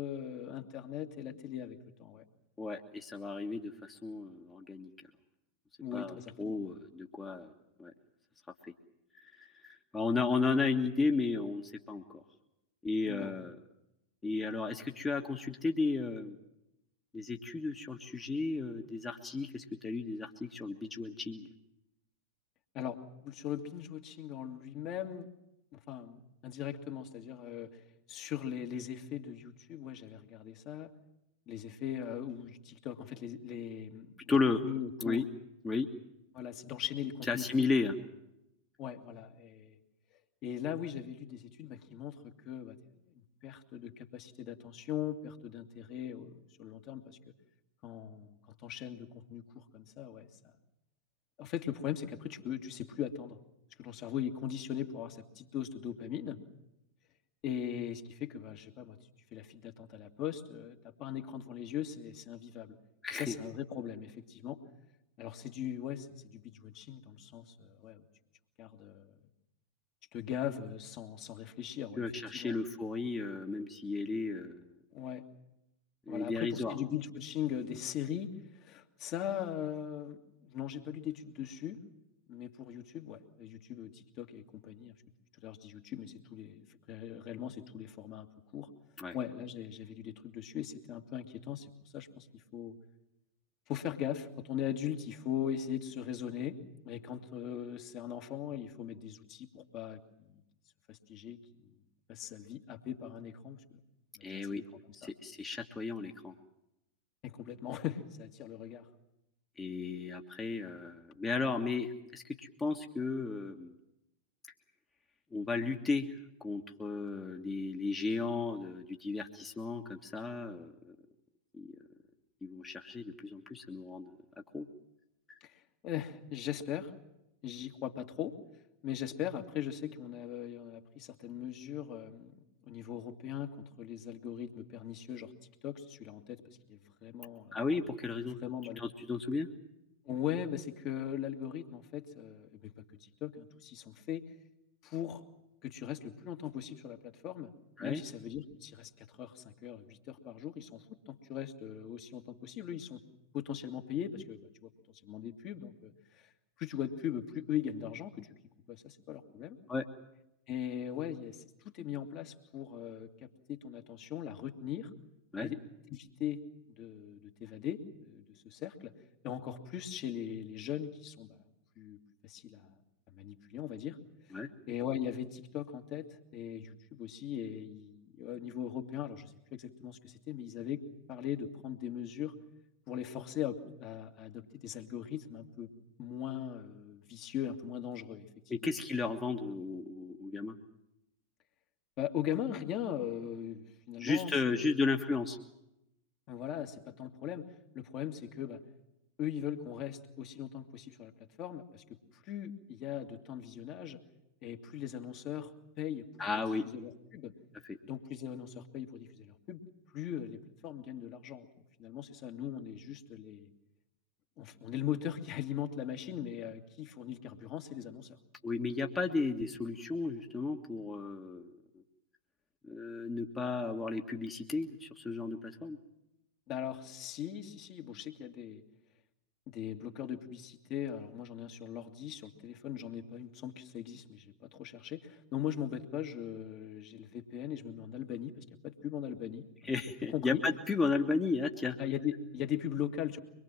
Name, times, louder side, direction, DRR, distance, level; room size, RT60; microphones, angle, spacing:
voice 1, 0.0-2.2 5.8-6.6 13.1-13.3 22.7-25.3 25.7-27.7 28.1-30.9 31.5-34.4 34.6-35.2 36.3-37.7 38.8-39.8 40.4-42.2 42.5-42.8 43.2-47.2 47.8-48.4 48.6-50.3 51.4-53.4 53.8-56.4 57.4-59.0 59.3-62.8 63.2-64.6 65.2-68.0 68.6-69.1 70.1-72.1 72.3-72.5 74.9-75.2 76.1-78.3 78.6-81.8 82.3-84.9 85.4-88.3 88.5-88.7 89.1-92.8 93.7-96.6 96.8-100.0 100.9-101.4 102.1-103.6 104.2-104.6 105.0-105.1 107.2-108.9 125.4-126.9 127.4-128.3 128.8-132.3 132.7-135.3 135.6-136.4 136.7-137.6 138.4-138.8 140.1-142.8 143.2-144.2 144.8-145.2 145.6-147.5 147.8-153.0 153.3-154.7 155.0-156.3 156.6-158.3 158.7-159.6 160.5-161.4 161.7-163.1 163.5-164.9 165.4-165.6 165.9-166.4 166.8-168.9 169.2-171.4 171.8-172.0 172.2-172.7 173.1-174.0 174.7-176.1 176.3-180.8 181.1-182.3 182.9-185.7 186.0-188.3 192.0-194.7 196.3-197.5 197.7-198.6 199.2-201.1 201.4-201.8 202.3-204.0 204.4-206.0 206.7-207.3 207.8-209.6 209.9-211.5 211.8-213.5 214.4-218.2 226.5-228.6 229.5-239.4 240.1-240.4 241.8-243.2, left 10 dB, 40° left, 3 dB, 2.0 m, -40 dB
voice 2, 2.6-4.9 5.9-7.5 7.8-7.9 8.6-8.7 9.4-12.2 12.8-13.6 14.2-16.4 17.1-21.5 34.3-34.6 35.0-35.2 35.6-35.9 37.3-38.0 63.0-63.4 72.0-74.8 76.1-76.8 89.0-89.2 104.2-104.6 104.9-106.4 109.6-113.7 115.3-116.1 116.4-121.0 121.5-121.8 122.4-124.1 124.5-124.7 137.5-138.4 138.8-139.5 147.8-148.0 159.7-159.9 165.3-165.5 174.3-174.5 188.5-190.6 194.0-195.4 206.2-206.6 207.7-207.8 218.4-221.5 222.6-225.8 239.6-241.8, left 4 dB, 15° left, 2 dB, 1.6 m, -34 dB
24.5 x 22.0 x 7.5 m, 0.86 s
figure-of-eight pair, 90°, 0 cm